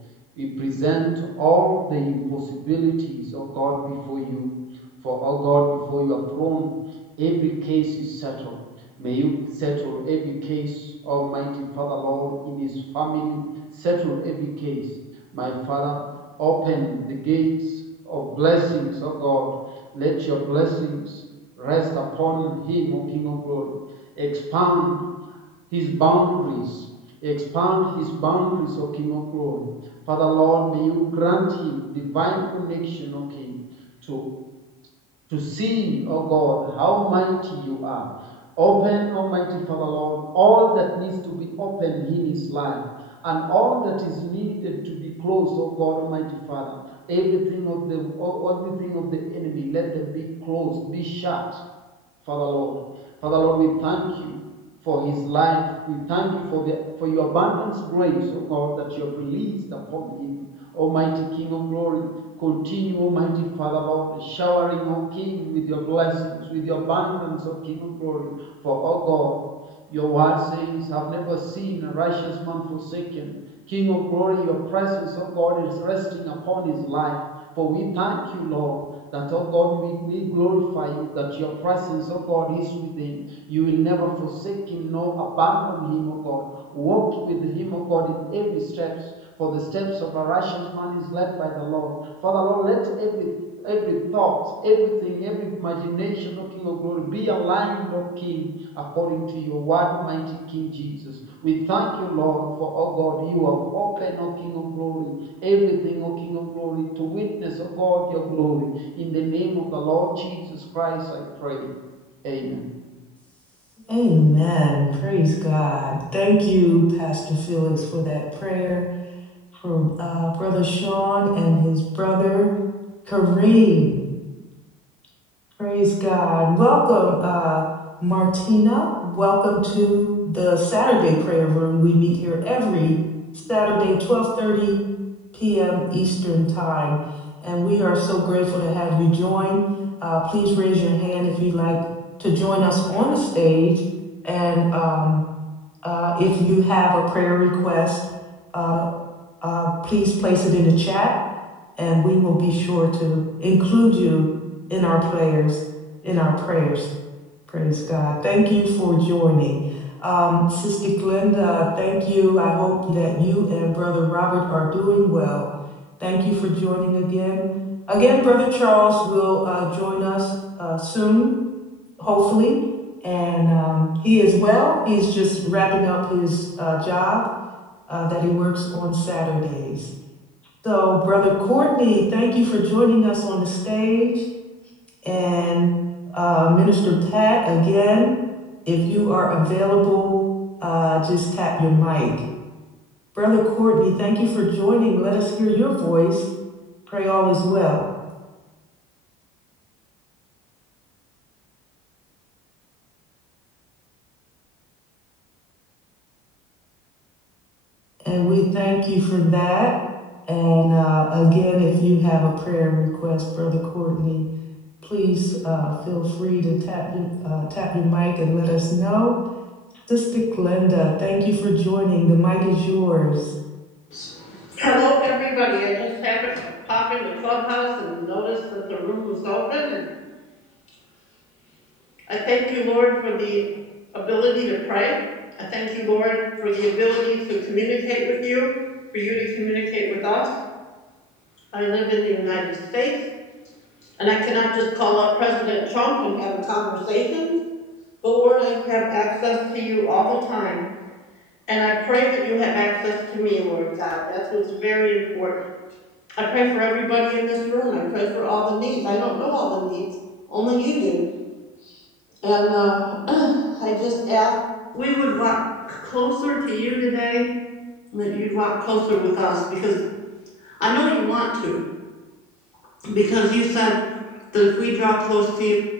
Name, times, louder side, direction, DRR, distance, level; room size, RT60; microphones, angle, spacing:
voice 1, 0.4-4.5 5.0-6.7 7.2-8.6 9.0-13.4 13.7-14.9 15.3-16.0 16.4-17.8 18.1-19.5 19.9-21.2 21.6-23.7 24.2-25.0 25.7-26.8 27.2-29.7 30.1-33.5 34.1-34.2 35.3-42.8 43.1-46.8 47.1-51.6 52.3-52.7 53.2-54.4 54.8-60.4 60.7-62.1 62.4-69.4 69.9-73.4 73.7-77.2 77.6-78.8 79.1-89.1 89.4-93.3 93.6-105.1 105.4-111.7 112.2-112.7, right 2 dB, 90° right, 0 dB, 0.6 m, -23 dB
voice 2, 113.9-118.8 119.6-122.5 123.1-124.0 125.6-127.6 128.0-133.0 133.5-134.8 135.3-137.0 137.4-139.6 140.0-141.8 142.2-143.7 144.2-145.2 145.8-148.0 148.5-148.9 149.4-151.2 151.8-154.3 154.7-155.6 156.0-156.9 157.5-165.5 166.0-167.4 167.9-171.3 172.0-172.6 173.0-177.2 177.9-179.9 180.6-184.3 185.0-185.7 186.1-188.1 188.7-190.2 190.6-192.1 193.2-196.3 196.9-197.8 208.0-209.7 210.3-214.2 214.9-219.2 219.9-223.3, equal, 10° left, -3 dB, 0.6 m, -19 dB
voice 3, 223.9-229.8 232.1-233.5 233.9-235.0 235.5-238.5 238.9-240.4 241.5-243.0 244.0-247.3 248.0-250.6 251.5-255.4 256.2-259.9 260.3-261.0 261.7-261.8 262.2-264.3 264.7-267.3 267.9-269.8 270.4-271.6 272.8-273.8 274.1-275.5, left 1 dB, 55° left, -4 dB, 1.0 m, -21 dB
2.8 x 2.2 x 2.4 m, 1.2 s
cardioid pair, 135°, 15 cm